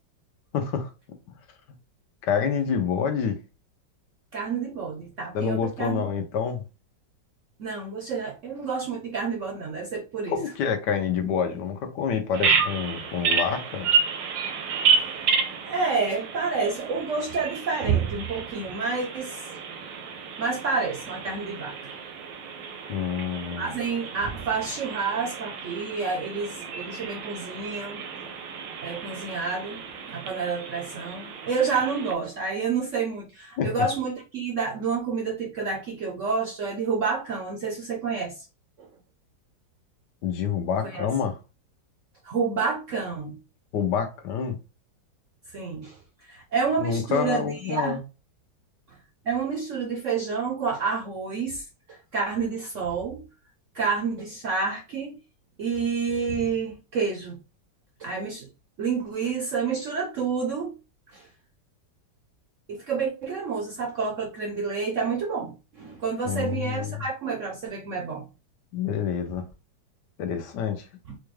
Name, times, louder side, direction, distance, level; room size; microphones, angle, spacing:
voice 1, 0.5-0.9 2.2-3.4 5.3-6.6 10.3-13.9 22.9-23.7 33.6-33.9 40.2-41.4 43.7-44.6 46.8-48.0 66.3-67.0 68.7-69.4 70.2-70.8, left 7 dB, 75° left, 1.3 m, -27 dB
voice 2, 4.3-6.0 7.6-10.4 15.6-19.4 20.4-21.8 23.6-28.0 28.8-29.8 30.1-38.4 38.8-38.9 40.9-41.1 42.2-43.4 45.5-46.0 46.3-48.0 49.2-53.2 53.7-55.2 55.6-57.4 58.0-58.5 58.8-60.7 61.1-61.3 62.7-68.3 71.1-71.2, right 5 dB, 65° right, 0.8 m, -29 dB
Bird vocalization bird call bird song, 12.3-32.1, right 5 dB, 80° right, 1.4 m, -30 dB
4.3 x 2.3 x 3.2 m
omnidirectional pair, 2.0 m